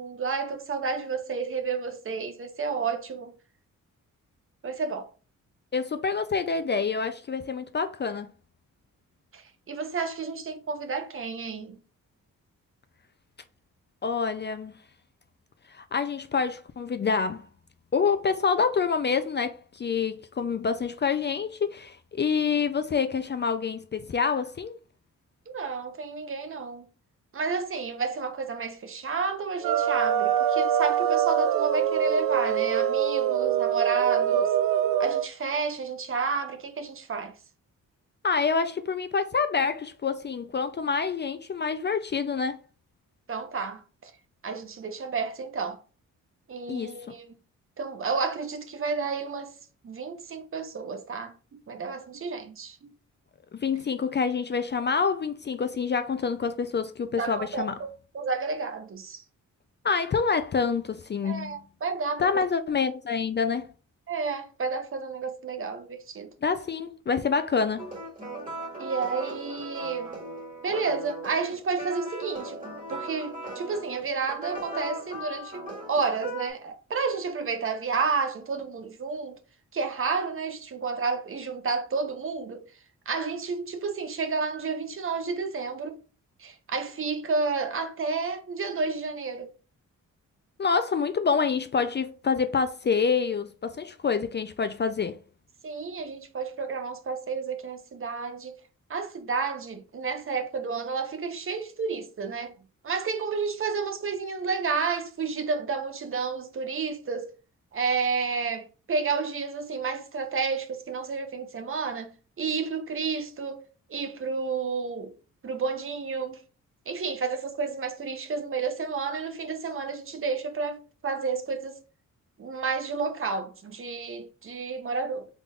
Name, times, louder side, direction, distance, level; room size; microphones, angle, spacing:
voice 1, 0.0-3.3 4.6-5.1 9.3-11.8 25.5-26.8 27.3-34.5 35.0-37.3 43.3-44.1 44.4-45.8 46.5-47.3 47.8-49.6 49.8-52.9 57.2-59.2 61.2-62.3 64.1-66.3 68.8-70.1 70.6-72.6 72.9-79.4 79.7-82.7 83.1-86.0 86.4-89.5 95.6-98.6 98.9-102.5 102.8-107.3 107.7-113.6 113.9-115.2 115.4-116.4 116.9-121.8 122.4-125.3, right 4 dB, 40° right, 0.7 m, -31 dB
voice 2, 5.7-8.3 14.0-14.7 15.7-17.5 17.9-24.8 38.2-42.6 46.7-47.1 53.5-57.7 59.8-61.6 62.2-63.7 66.4-67.9 90.6-95.2, left 5 dB, 35° left, 0.4 m, -27 dB
sound 1, 29.6-35.3, right 10 dB, 90° right, 0.5 m, -24 dB
sound 2, 67.8-76.5, right 2 dB, 25° right, 1.6 m, -38 dB
3.8 x 3.6 x 2.3 m
cardioid pair, 110°, 32 cm